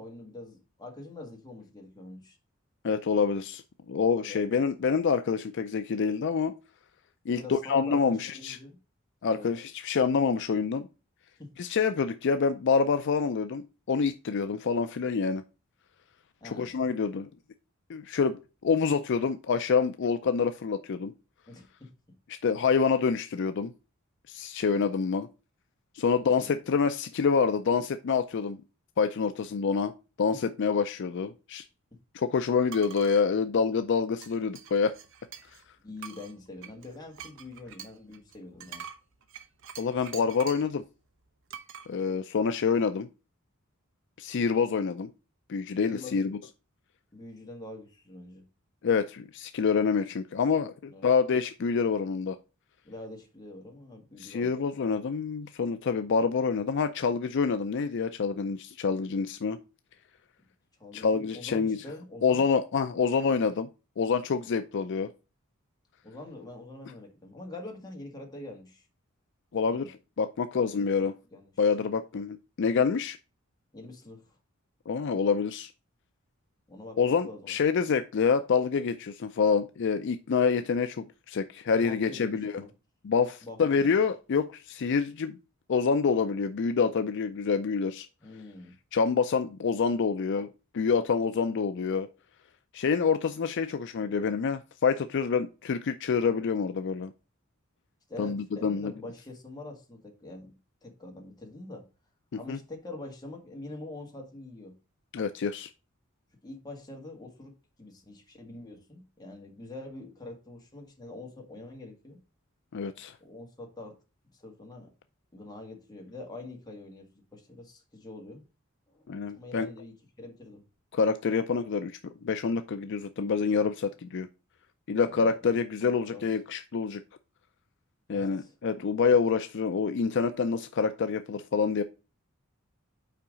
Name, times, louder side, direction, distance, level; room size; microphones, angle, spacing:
voice 1, 0.0-2.4 4.2-4.6 7.3-8.8 9.3-9.5 11.4-11.5 16.4-16.8 21.5-21.9 26.2-26.5 31.9-32.0 35.8-38.9 45.9-46.3 47.1-48.4 50.9-51.1 52.8-54.5 60.8-62.4 66.0-68.8 69.6-69.9 70.7-71.5 73.7-74.4 76.7-77.6 81.7-82.7 83.4-84.0 88.2-88.8 98.1-100.5 100.8-101.9 102.3-104.7 106.4-107.5 107.8-112.2 113.2-113.9 114.3-114.9 115.3-118.4 118.9-120.6 124.9-125.5 125.8-126.2 128.1-128.5, left 2 dB, 20° left, 1.8 m, -45 dB
voice 2, 2.8-3.6 3.9-6.5 7.3-8.6 9.2-10.9 11.6-15.4 16.4-17.3 17.9-21.1 22.3-23.7 24.3-25.3 25.9-28.6 29.0-29.9 30.2-31.7 32.1-34.9 39.8-40.8 41.9-43.1 44.2-45.1 45.5-46.4 48.8-52.4 54.2-59.6 60.9-61.8 62.2-63.7 64.0-65.1 69.5-71.1 71.6-73.2 74.9-75.7 77.0-82.5 83.0-85.4 85.7-88.1 88.9-90.5 90.7-92.1 92.7-97.1 98.2-98.9 102.5-102.6 105.1-105.7 112.7-113.2 119.1-119.7 120.9-124.3 124.9-127.0 128.1-131.8, left 5 dB, 60° left, 0.4 m, -27 dB
sound 1, 32.7-33.2 34.2-35.6 36.0-40.7 41.5-41.9, right 8 dB, 65° right, 0.8 m, -45 dB
5.8 x 4.7 x 5.1 m
head